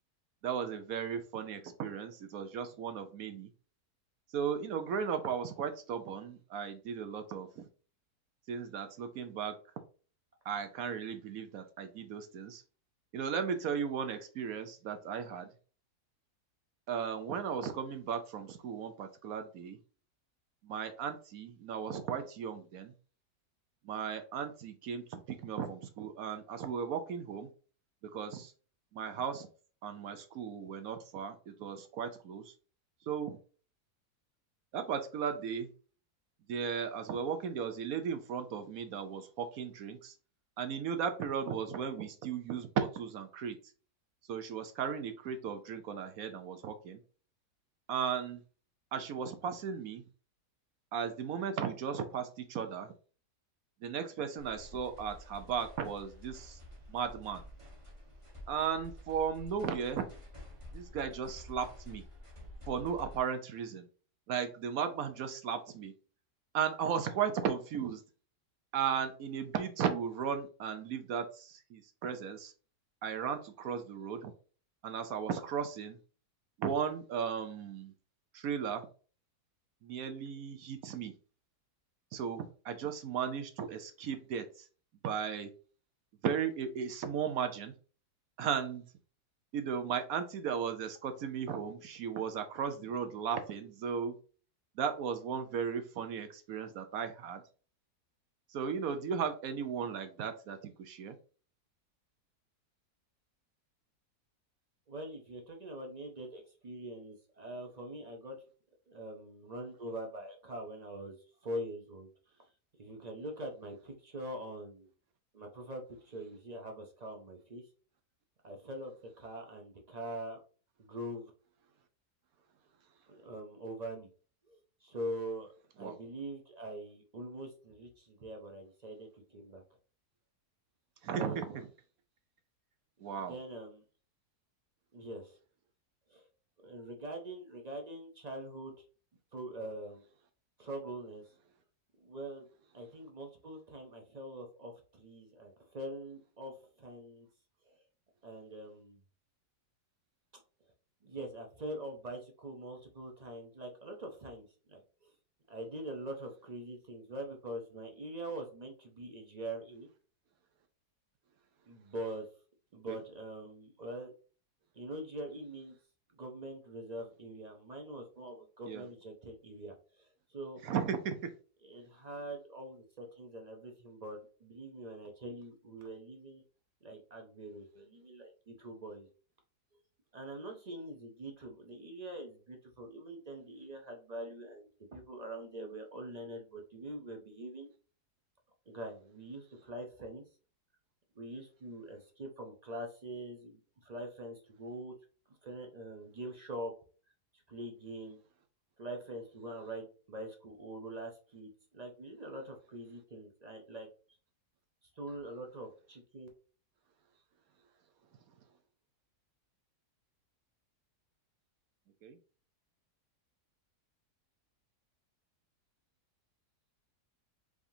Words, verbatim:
That was a very funny experience. It was just one of many. So, you know, growing up, I was quite stubborn. I did a lot of things that, looking back, I can't really believe that I did those things. You know, let me tell you one experience that I had. Uh, when I was coming back from school one particular day, my auntie, you know, I was quite young then, my auntie came to pick me up from school. And as we were walking home, because my house and my school were not far, it was quite close. So that particular day, there, as we were walking, there was a lady in front of me that was hawking drinks. And you knew that period was when we still used bottles and crates. So she was carrying a crate of drink on her head and was hawking. And as she was passing me, as the moment we just passed each other, the next person I saw at her back was this madman. And from nowhere, this guy just slapped me for no apparent reason. Like, the madman just slapped me. And I was quite confused. And in a bid to run and leave that his presence, I ran to cross the road. And as I was crossing, one um, trailer nearly hit me. So I just managed to escape death by very a, a small margin. And you know, my auntie that was escorting me home, she was across the road laughing. So that was one very funny experience that I had. So, you know, do you have anyone like that that you could share? Well, if you're talking about near death experience, uh, for me, I got um, run over by a car when I was four years old. If you can look at my picture on my profile picture, you see I have a scar on my face. I fell off the car and the car drove um, over me. So I Wow. believed I almost reached there, but I decided to came back. Um, Wow. then um, yes, Uh, regarding regarding childhood pro- uh, troubleness, well, I think multiple time I fell off, off trees and fell off fence and um, yes, I fell off bicycle multiple times, like a lot of times. Like I did a lot of crazy things. Why? Because my area was meant to be a G R A, but Okay. but um well, you know, G R E means government reserve area. Mine was more of a Yeah. government rejected area, so it had all the settings and everything. But believe me when I tell you, we were living like Agberos, we were living like ghetto boys. And I'm not saying it's a ghetto, but the area is beautiful. Even then, the area had value, and the people around there were all learned. But the way we were behaving, guy, we used to fly fence. We used to escape from classes, fly fence to go to fe- uh, game shop to play game, fly fence to go and ride bicycle or roller skates. Like we did a lot of crazy things. I like stole a lot of chicken. Okay.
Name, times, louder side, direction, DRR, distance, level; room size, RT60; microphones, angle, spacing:
voice 1, 0.4-3.5 4.3-7.6 8.5-9.5 10.4-12.6 13.1-15.5 16.9-19.8 20.6-22.9 23.8-27.5 28.1-28.5 28.9-29.5 29.8-32.5 33.1-33.4 34.7-35.7 36.5-40.1 40.6-43.6 44.3-47.0 47.9-48.4 48.9-50.0 50.9-52.9 53.8-56.6 56.9-57.4 58.5-60.1 60.7-62.0 62.7-63.9 64.3-65.9 66.5-68.0 68.7-72.5 73.0-74.3 74.8-76.0 76.6-77.9 78.3-78.9 79.8-81.1 82.1-84.7 85.0-85.5 86.2-87.7 88.4-88.8 89.5-94.1 94.8-97.4 98.5-101.1 125.8-125.9 131.0-131.5 133.0-133.3 162.9-163.0 168.7-168.8 170.6-171.2 212.0-212.2, right 7 dB, 70° right, 8 dB, 1.0 m, -36 dB
sound 1, 54.4-63.2, left 1 dB, 20° right, 1.1 m, -50 dB
voice 2, 104.9-108.4 108.9-111.2 111.4-112.1 112.8-114.9 115.3-117.7 118.4-120.4 120.8-121.3 123.1-124.1 124.4-125.5 125.8-129.6 131.1-131.7 133.2-133.8 134.9-135.4 136.1-136.3 136.6-138.7 139.3-140.0 140.6-141.2 142.0-142.5 142.7-147.3 147.6-147.7 148.2-149.0 151.0-155.1 155.5-159.9 161.7-162.2 162.7-164.1 164.7-165.8 166.1-170.6 171.6-176.4 176.8-179.1 180.1-187.7 188.7-190.2 191.2-194.9 195.3-196.7 197.5-198.2 198.8-203.9 205.0-206.3, right 1 dB, 50° right, 2 dB, 0.4 m, -44 dB
4.8 x 3.6 x 2.6 m, 0.38 s
omnidirectional pair, 1.7 m